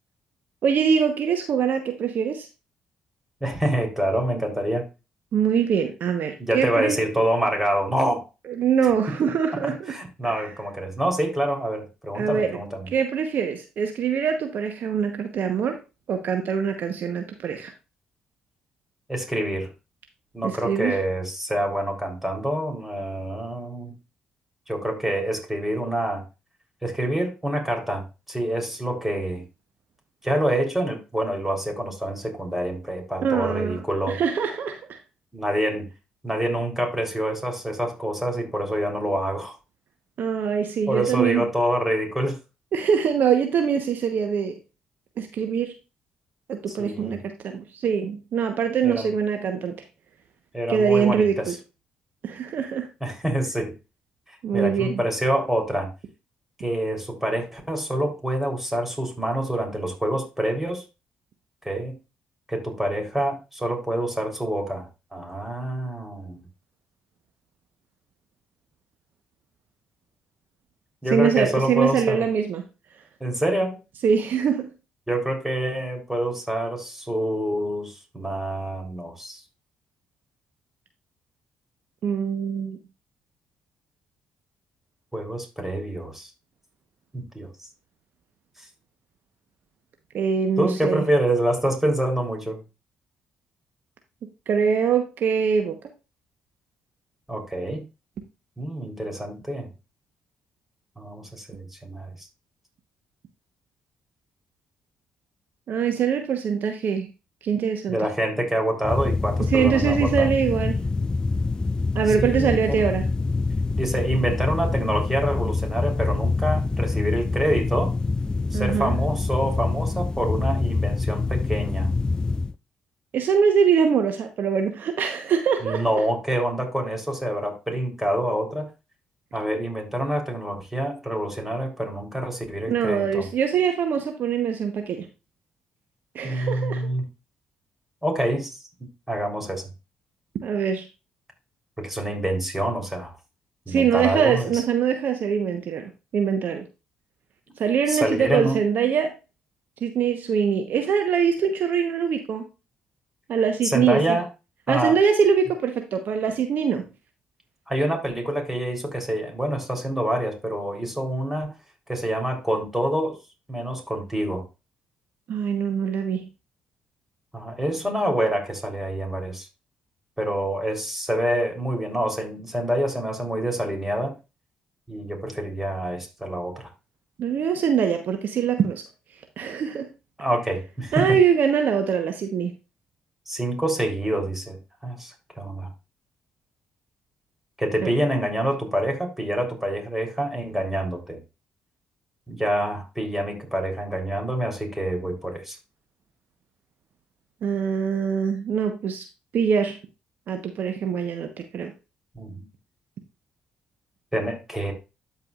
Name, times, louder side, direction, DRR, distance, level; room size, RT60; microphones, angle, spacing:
voice 1, 0.6-2.5 5.3-7.0 8.5-10.0 12.1-12.6 12.9-15.8 16.1-17.7 20.4-20.9 33.2-33.8 34.1-35.0 40.2-41.4 42.7-44.6 45.2-45.7 46.5-49.8 50.7-51.5 52.2-52.9 54.4-55.0 71.1-72.6 74.0-74.7 82.0-82.8 90.1-91.0 94.5-95.8 105.7-107.1 107.4-108.0 109.5-110.8 111.9-113.1 118.5-119.0 123.1-125.8 132.7-135.1 136.1-136.9 140.4-140.9 143.7-146.6 147.6-149.1 149.8-152.4 153.3-154.2 154.7-156.8 165.3-166.3 177.2-178.8 179.4-179.8 180.9-182.5 187.8-187.9 197.4-199.0 199.3-199.8 200.3-201.3 201.5-201.7, right 7 dB, 65° right, 6 dB, 1.0 m, -23 dB
voice 2, 3.4-4.9 6.4-8.3 9.6-12.9 19.1-19.7 20.3-23.9 24.7-26.2 26.8-28.0 28.3-29.4 30.2-34.2 35.3-35.9 36.2-39.5 40.9-42.4 46.7-47.2 48.8-49.1 50.5-51.6 53.0-53.7 54.5-55.9 56.6-60.8 61.6-62.0 62.5-66.4 71.0-72.3 73.2-73.8 75.1-79.4 85.1-86.3 87.1-87.5 90.6-92.6 97.3-97.8 98.6-99.7 101.0-102.3 107.9-110.3 112.1-112.9 113.8-117.9 118.5-121.9 125.6-128.7 129.3-133.3 136.2-137.1 138.0-138.6 139.1-139.6 141.8-143.1 143.7-144.6 147.9-148.6 153.6-154.3 154.7-154.9 157.7-161.5 161.9-163.2 163.5-164.4 167.3-169.5 170.2-174.1 174.9-176.6 180.2-181.2 183.3-185.7 187.6-191.2 192.3-195.6 202.2-202.4 204.1-204.7, right 1 dB, 5° right, 2 dB, 3.5 m, -26 dB
sound 1, 108.8-122.5, left 3 dB, 25° left, 0.4 m, -25 dB
13.0 x 4.8 x 2.4 m, 0.28 s
supercardioid pair, 60°, 3 cm